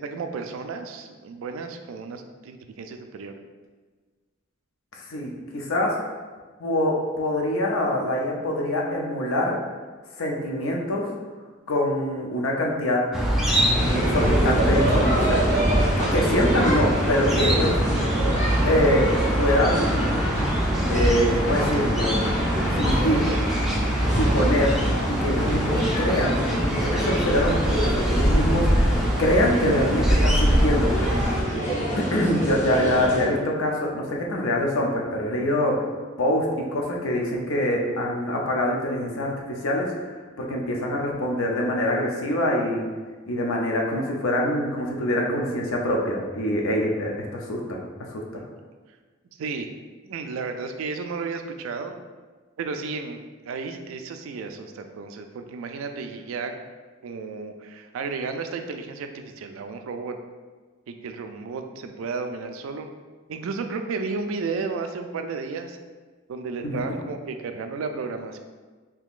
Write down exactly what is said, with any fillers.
sea, como personas buenas con una inteligencia superior. Sí, quizás po podría, la I A podría emular sentimientos con una cantidad exorbitante de información. Que sientan no, pero que ellos eh, puedan eh, suponer que crean, crean que realmente están sintiendo. Yo ya, ya, ya he visto casos, no sé qué tan reales son, pero he leído posts y cosas que dicen que han apagado inteligencias artificiales porque empiezan a responder de manera agresiva y, y de manera como si fueran, como si tuvieran conciencia propia. Y hey, esto asusta, asusta. Sí, la verdad es que eso no lo había escuchado, pero sí, en- ahí eso sí asusta entonces, porque imagínate ya como agregando esta inteligencia artificial a un robot y que el robot se pueda dominar solo. Incluso creo que vi un video hace un par de días donde le estaban Ujú. como que cargando la programación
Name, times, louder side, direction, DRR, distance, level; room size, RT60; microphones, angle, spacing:
voice 1, 0.0-3.3 22.8-23.4 48.4-48.5 49.4-49.7 50.0-51.9 52.6-53.2 53.4-56.5 57.0-60.2 60.9-62.9 63.3-65.8 66.3-68.4, right 4 dB, 75° right, 6 dB, 0.3 m, -33 dB
voice 2, 4.9-5.9 6.6-9.5 10.2-11.1 11.7-13.0 13.7-15.6 16.1-17.7 18.6-20.3 20.9-22.3 22.7-23.3 24.1-24.8 25.1-31.1 31.6-31.7 31.9-35.9 36.2-36.4 36.7-42.8 43.3-47.8 48.1-48.2 66.6-66.8, left 1 dB, 90° left, 0 dB, 0.6 m, -24 dB
sound 1, 13.1-31.4, equal, ahead, 0.3 m, -23 dB
sound 2, 13.7-33.2, right 1 dB, 35° left, 0.9 m, -28 dB
sound 3, 19.5-20.9 21.5-22.9 23.5-24.8 25.5-27.3, equal, 65° left, 0.9 m, -39 dB
3.7 x 2.9 x 2.4 m, 1.4 s
head